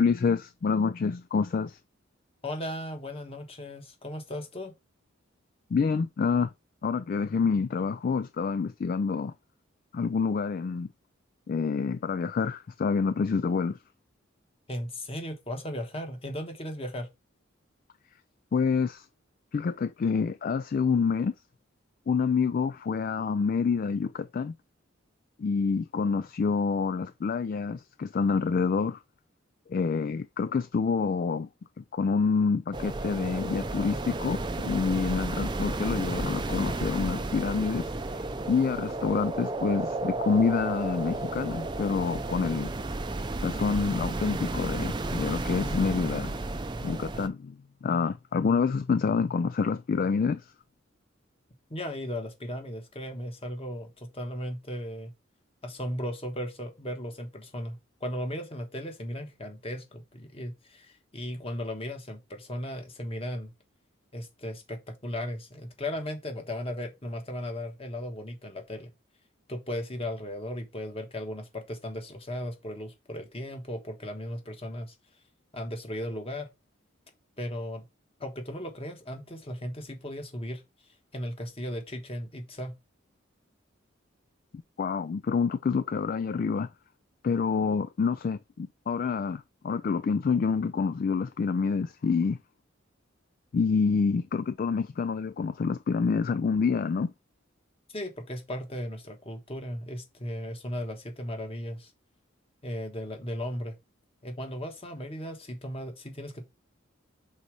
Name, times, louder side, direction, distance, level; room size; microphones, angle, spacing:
voice 1, 0.0-1.8 5.7-6.5 6.8-9.3 9.9-10.9 11.5-13.8 18.5-19.1 19.5-21.3 22.1-24.5 25.4-29.0 29.7-31.5 31.8-42.7 43.4-46.4 46.8-50.5 84.8-86.7 87.2-92.4 93.5-97.1, left 5 dB, 45° left, 0.3 m, -27 dB
voice 2, 2.4-4.7 14.7-17.1 51.7-55.1 55.6-63.5 64.1-68.9 69.5-74.9 75.5-76.5 77.4-77.8 78.2-80.6 81.1-82.7 97.9-101.9 102.6-103.8 104.2-106.4, left 1 dB, 30° left, 1.3 m, -36 dB
Storm Waves, 32.7-47.3, right 2 dB, 25° right, 0.5 m, -33 dB
5.5 x 4.0 x 4.7 m
head